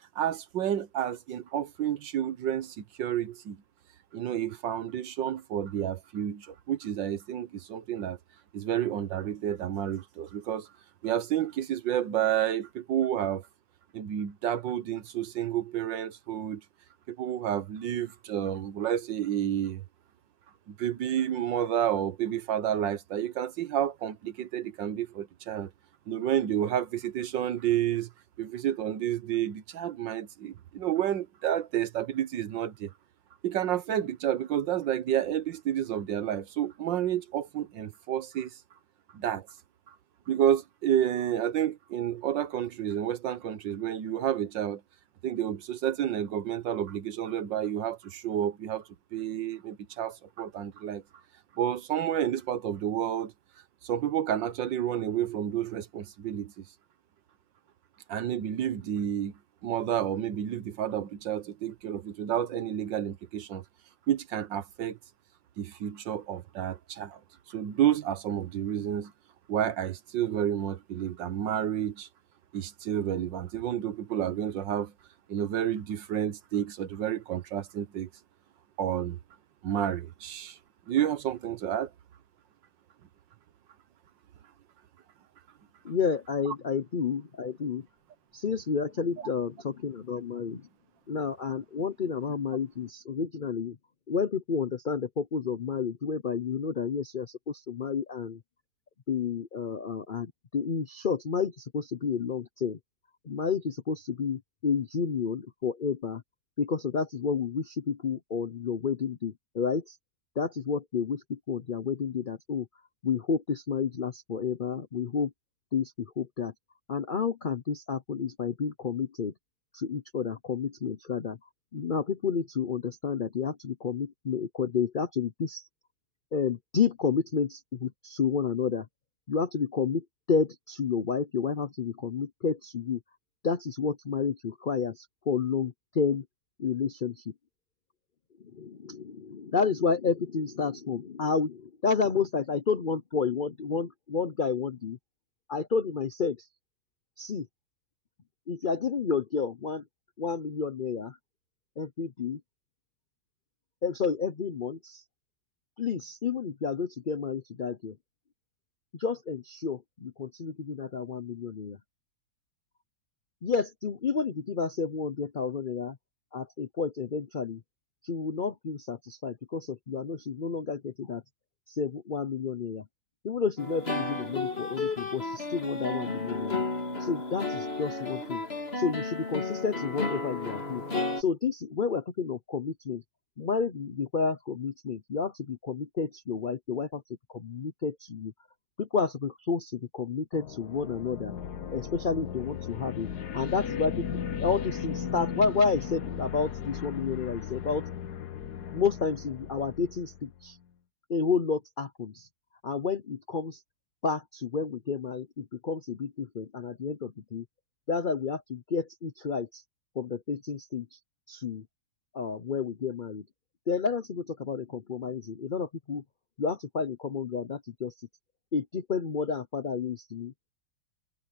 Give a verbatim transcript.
as well as in offering children security, you know, a foundation for their future, which is, I think, is something that is very underrated that marriage does. Because we have seen cases whereby people who have maybe dabbled into single parenthood, people who have lived, um, will I say, a baby mother or baby father lifestyle, you can see how complicated it can be for the child. You know, when they will have visitation days, you visit on this day, the child might, you know, when that uh, stability is not there, it can affect the child because that's like their early stages of their life. So marriage often enforces that because uh, I think in other countries, in Western countries, when you have a child, I think there will be so certain uh, governmental obligations whereby you have to show up, you have to pay maybe child support and the likes. But somewhere in this part of the world, some people can actually run away from those responsibilities and maybe leave the mother or maybe leave the father of the child to take care of it without any legal implications, which can affect the future of that child. So those are some of the reasons why I still very much believe that marriage is still relevant, even though people are going to have, you know, very different takes or the very contrasting takes on marriage. Do you have something to add? Yeah, I I do, I do. Since we're actually uh, talking about marriage now, and one thing about marriage is originally when people understand the purpose of marriage, whereby you know that yes, you are supposed to marry and the uh, uh and the in short, marriage is supposed to be a long term. Marriage is supposed to be a union forever because of that is what we wish you people on your wedding day, right? That is what they wish people on their wedding day that oh, we hope this marriage lasts forever. We hope this, we hope that. And how can this happen is by being committed to each other, commitment rather. Now people need to understand that they have to be commit, they have to be this um, deep commitments with, to one another. You have to be committed to your wife. Your wife has to be committed to you. That is what marriage requires for long-term relationship. That is why everything starts from how. That's why most times I told one boy, one one one guy one day, I told him I said, see, if you are giving your girl one one million naira every day, eh, sorry, every month, please, even if you are going to get married to that girl, just ensure you continue giving her that one million naira. Yes, the, even if you give her seven hundred thousand naira at a point eventually, she will not feel satisfied because of you are not she's no longer getting that seven one million naira. Even though she's not even using the money for anything, but she still want that one million naira. So that is just one thing. So you should be consistent in whatever you are doing. So this when we're talking of commitment, marriage requires commitment. You have to be committed to your wife. Your wife has to be committed to you. People are supposed to be committed to one another, especially if they want to have it. And that's why people, all these things start. Why, why I said about this one million naira is about most times in our dating stage, a whole lot happens. And when it comes back to when we get married, it becomes a bit different. And at the end of the day, that's why we have to get it right from the dating stage to uh, where we get married. Then let us even talk about the compromising. A lot of people, you have to find a common ground. That is just it. A different mother and father raised me.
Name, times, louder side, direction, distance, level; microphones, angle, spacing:
voice 1, 0.2-3.6 4.1-8.2 8.5-10.7 11.0-13.4 13.9-16.6 17.1-19.8 20.7-25.7 26.1-28.1 28.4-32.9 33.4-38.5 39.1-39.5 39.9-40.0 40.3-44.8 45.2-48.8 49.1-51.0 51.5-53.3 53.8-56.7 58.1-59.3 59.6-63.6 64.1-65.0 65.6-67.2 67.5-69.1 69.5-72.1 72.5-74.9 75.3-78.1 78.8-79.2 79.6-80.6 80.9-81.9 86.5-86.6, right 10 dB, 75° right, 1.7 m, -30 dB
voice 2, 85.8-87.9 88.3-90.7 91.1-93.8 94.1-98.4 99.1-102.8 103.2-106.2 106.6-110.0 110.4-112.7 113.0-115.3 115.7-116.5 116.9-119.3 119.7-121.4 121.7-125.7 126.3-128.9 129.3-133.0 133.4-136.2 136.6-137.3 138.5-145.0 145.5-146.5 147.2-147.5 148.5-149.8 150.2-151.2 151.8-152.4 153.8-155.0 155.8-158.0 158.9-161.8 163.4-166.0 166.3-167.6 168.0-171.2 171.7-172.9 173.2-176.6 177.0-178.4 178.7-180.8 181.2-183.0 183.4-187.0 187.3-188.3 188.8-191.3 191.7-197.9 198.7-200.6 201.1-202.3 202.6-203.6 204.0-207.4 207.9-209.6 210.0-211.0 211.3-211.7 212.1-213.3 213.7-216.0 216.4-217.9 218.5-220.5, left 5 dB, 80° left, 0.4 m, -30 dB
sound 1, 173.6-181.2, left 3 dB, 30° left, 2.8 m, -33 dB
sound 2, 190.3-200.5, left 8 dB, 60° left, 1.5 m, -37 dB
omnidirectional pair, 2.0 m